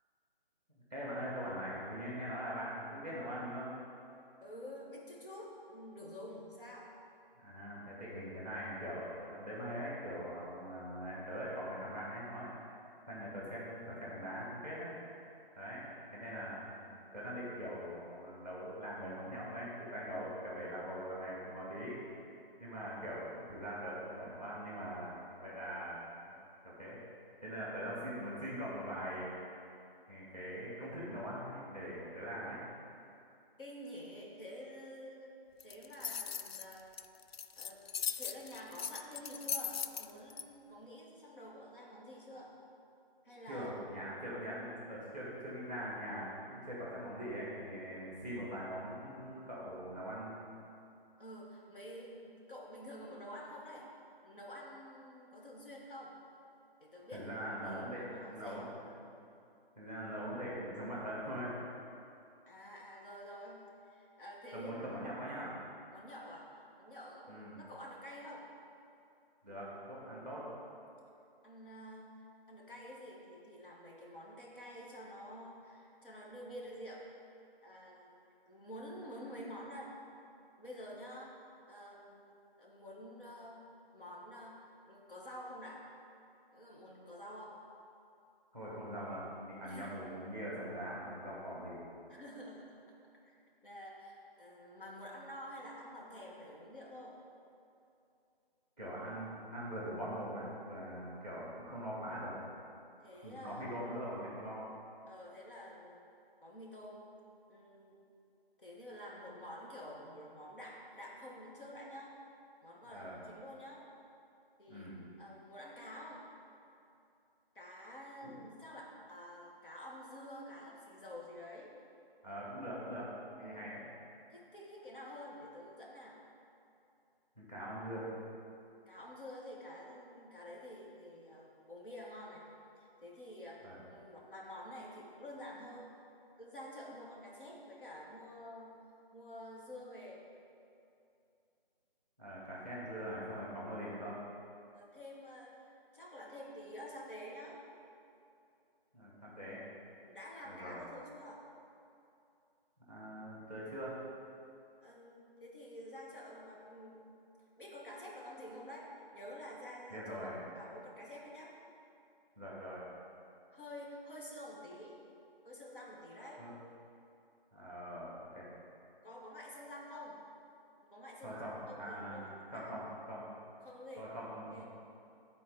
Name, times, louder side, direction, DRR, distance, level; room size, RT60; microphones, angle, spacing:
voice 1, 0.7-3.7 7.4-12.6 13.1-14.9 15.6-15.8 16.1-16.9 17.1-22.0 22.6-26.0 26.2-26.3 26.6-27.0 27.4-29.3 30.1-32.6 43.4-50.3 57.1-58.0 58.3-58.7 59.8-61.6 64.5-65.6 67.3-67.6 69.4-70.5 88.5-91.8 98.8-102.4 103.2-104.7 112.9-113.2 114.7-115.0 118.2-118.4 122.2-123.1 123.3-123.8 127.4-128.1 133.6-133.8 142.2-144.2 148.9-149.6 150.4-150.8 152.9-153.9 159.9-160.4 162.4-162.8 166.4-166.5 167.5-168.5 171.2-172.2 172.5-173.3 174.0-174.6, equal, 10° left, -6 dB, 1.3 m, -42 dB
voice 2, 4.4-6.9 33.6-35.3 35.6-36.9 37.5-37.8 38.2-42.5 43.2-43.7 51.2-53.9 54.2-56.1 56.8-58.7 62.5-64.8 65.9-68.4 71.4-77.0 77.6-78.2 78.5-80.0 80.6-81.3 81.7-82.3 82.6-83.6 83.9-85.8 86.5-87.5 89.6-90.0 92.1-92.7 93.2-93.3 93.6-97.2 103.0-103.6 105.1-106.0 106.4-107.0 107.5-108.0 108.6-112.1 112.6-113.8 114.6-114.9 115.2-116.2 117.5-121.7 123.4-123.8 124.3-126.2 128.9-132.4 132.8-135.9 136.4-138.8 139.1-140.2 144.7-145.5 145.9-147.6 150.0-151.4 154.8-157.0 157.6-160.3 160.5-161.5 163.5-165.0 165.4-166.4 169.0-170.2 170.8-172.7 173.6-174.1 174.5-174.6, equal, 60° left, -4 dB, 1.6 m, -49 dB
sound 1, 35.6-40.4, left 7 dB, 85° left, 0.5 m, -39 dB
9.6 x 4.2 x 4.7 m, 2.6 s
figure-of-eight pair, 165°, 30 cm